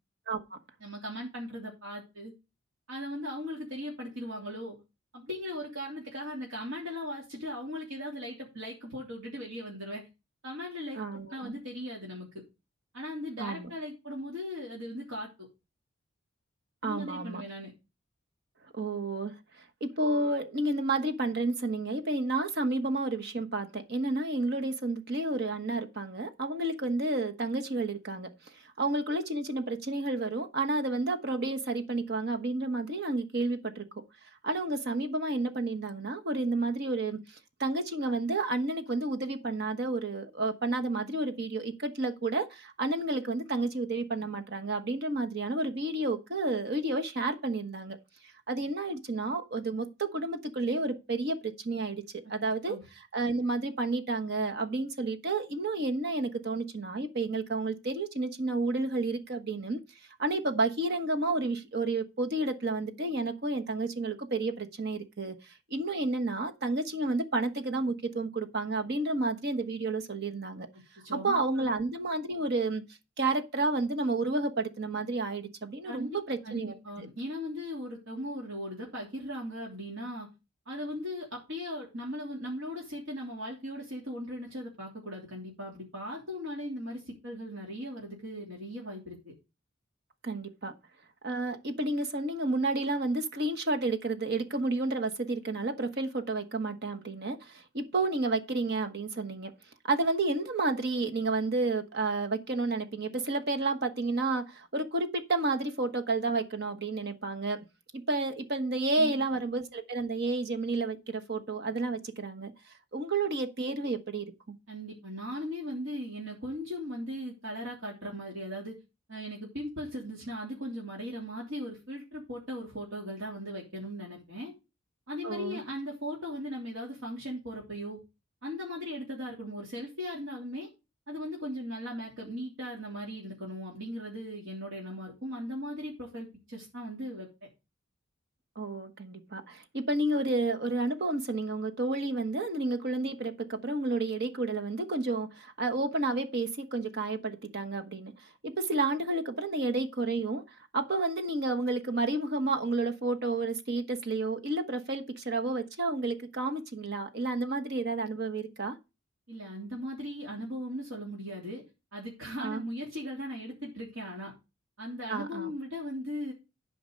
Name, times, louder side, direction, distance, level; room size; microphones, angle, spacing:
voice 1, 0.3-0.6 10.9-11.5 13.4-13.7 16.8-17.4 18.7-19.3 19.8-28.3 28.6-34.0 34.4-48.0 48.5-52.0 52.3-52.8 53.1-59.8 60.2-65.3 65.7-70.7 71.1-72.8 73.2-77.1 90.2-90.7 91.2-99.5 99.8-107.6 107.9-112.5 112.9-114.5 125.2-125.6 138.6-148.1 148.4-150.4 150.7-158.8 162.4-162.6 165.1-165.5, right 2 dB, 55° right, 1.2 m, -31 dB
voice 2, 0.8-2.3 2.9-4.8 5.1-10.0 10.4-12.3 12.9-15.5 16.8-17.7 52.7-52.8 71.0-71.7 75.9-76.2 76.4-80.3 80.7-89.3 109.0-109.2 114.7-118.8 119.1-124.5 125.1-128.0 128.4-130.7 131.1-137.3 159.3-161.6 161.9-164.3 164.8-166.3, equal, 85° right, 3.2 m, -38 dB
11.5 x 5.2 x 5.2 m
head